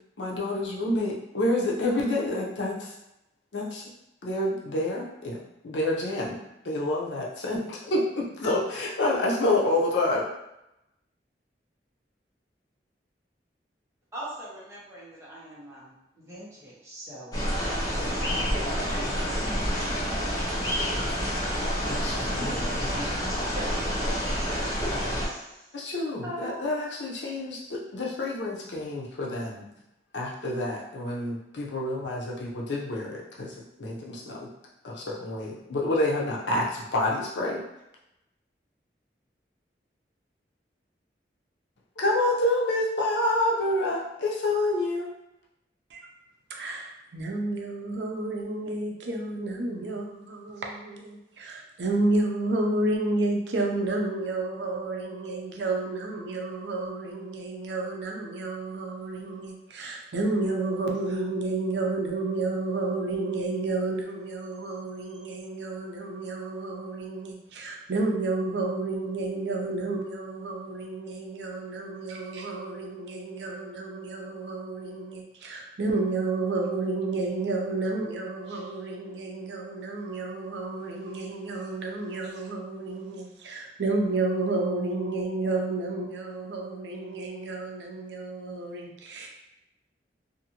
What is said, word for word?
my daughter's roommate wears it every day. That, that's that's they're there. Yeah, their jam. They love that scent. So I, I smell it all the time. Also remembering that I am um, vintage, so That's true. That that actually changed the, the fragrance game for them after that, and when people realized that people did wear it because it made them smell a certain way. What what do they have now? Axe body spray. Come on through, Miss Barbara. It's on you. Nam yo ho ring ye kyo, nam yo ho ring nam yo ho ring ye kyo, nam yo ho ring ye kyo, nam yo ho ring ye kyo, nam yo ho ring ye nam yo ho ring ye kyo, nam yo ho ring ye kyo, nam yo ho ring ye kyo, nam yo ho ring ye nam yo ho ring ye kyo, nam yo ho ring ye kyo, nam yo ho ring ye kyo, nam yo ho ring ye Nam yo ho ring yang yo, nam yo ho ring yang yo, nam yo ho ring yang yo, nam yo ho ring yang nam yo ho ring yang yo, nam yo ho ring yang yo, nam yo ho ring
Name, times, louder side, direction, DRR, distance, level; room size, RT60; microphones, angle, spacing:
voice 1, 0.2-2.9 3.5-3.9 4.2-5.4 5.6-6.4 6.6-10.3 21.9-22.9 25.7-29.6 30.1-34.4 34.8-37.6 42.0-45.1, left 1 dB, 90° left, -3 dB, 0.7 m, -28 dB
voice 2, 14.1-23.0 23.5-23.7 24.0-24.7 25.0-25.7 26.2-26.6, equal, 15° right, -8 dB, 0.9 m, -42 dB
sound 1, 17.3-25.3, equal, 20° left, 0.6 m, -28 dB
voice 3, 46.5-89.3, right 2 dB, 80° right, 1 dB, 0.5 m, -31 dB
2.6 x 2.5 x 2.8 m, 0.89 s
head